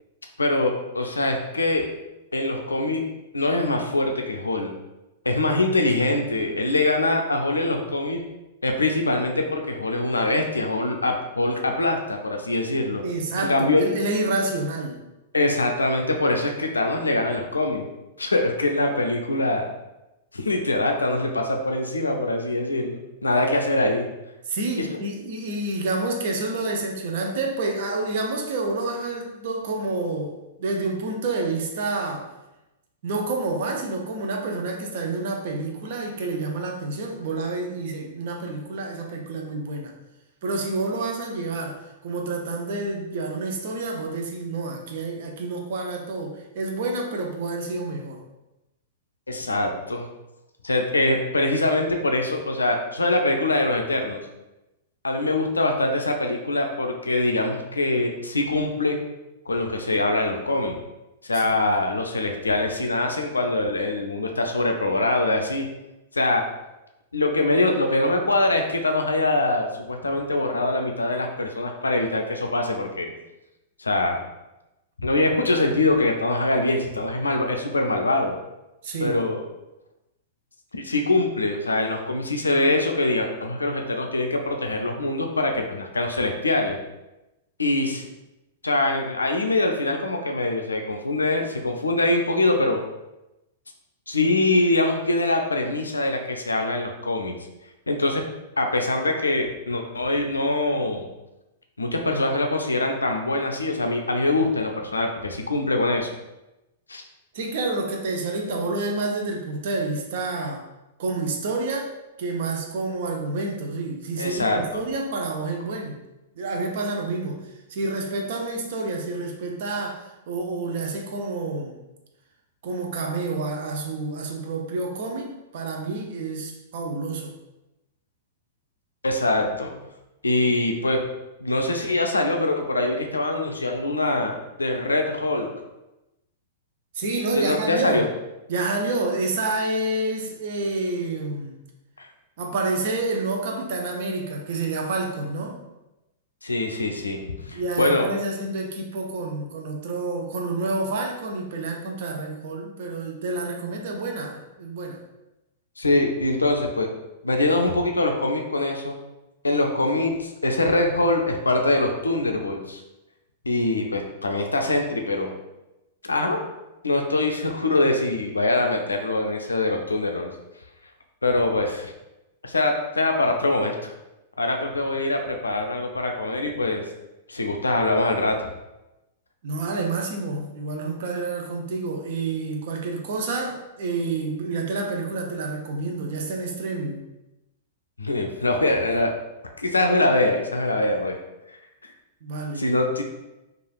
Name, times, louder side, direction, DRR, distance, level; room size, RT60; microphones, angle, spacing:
voice 1, 0.4-1.8 2.3-3.0 3.3-4.7 5.3-8.2 8.6-13.0 13.4-13.8 15.3-17.8 18.2-19.7 20.3-24.1 24.9-25.0 49.3-50.1 50.6-54.2 55.0-59.0 59.5-60.8 61.2-65.7 66.1-66.4 67.1-73.1 73.8-74.2 75.0-78.4 79.0-79.4 80.7-86.8 87.6-88.1 88.6-92.8 94.1-97.3 97.9-98.2 98.6-101.1 101.8-106.1 106.9-107.0 114.2-114.6 129.0-129.7 130.2-131.0 131.4-135.5 137.3-138.1 142.0-142.1 146.4-147.2 147.5-148.1 155.8-156.9 157.2-159.0 159.4-162.8 163.5-165.3 166.1-166.4 166.8-170.3 171.2-171.9 172.4-173.9 174.4-176.8 177.3-178.4 188.0-189.1 189.6-191.2 191.8-191.9 192.6-193.0, left 2 dB, 80° left, 3 dB, 0.3 m, -23 dB
voice 2, 13.0-15.0 24.5-32.3 33.0-39.9 40.4-48.2 61.3-61.4 78.8-79.2 107.3-110.6 111.0-111.9 112.2-116.0 116.4-117.4 117.7-121.8 122.6-127.4 136.9-138.0 138.5-141.5 142.4-145.6 147.5-155.0 179.4-187.0 192.2-192.6, right 3 dB, 55° right, 1 dB, 0.5 m, -28 dB
3.1 x 2.4 x 2.3 m, 0.96 s
figure-of-eight pair, 100°, 0 cm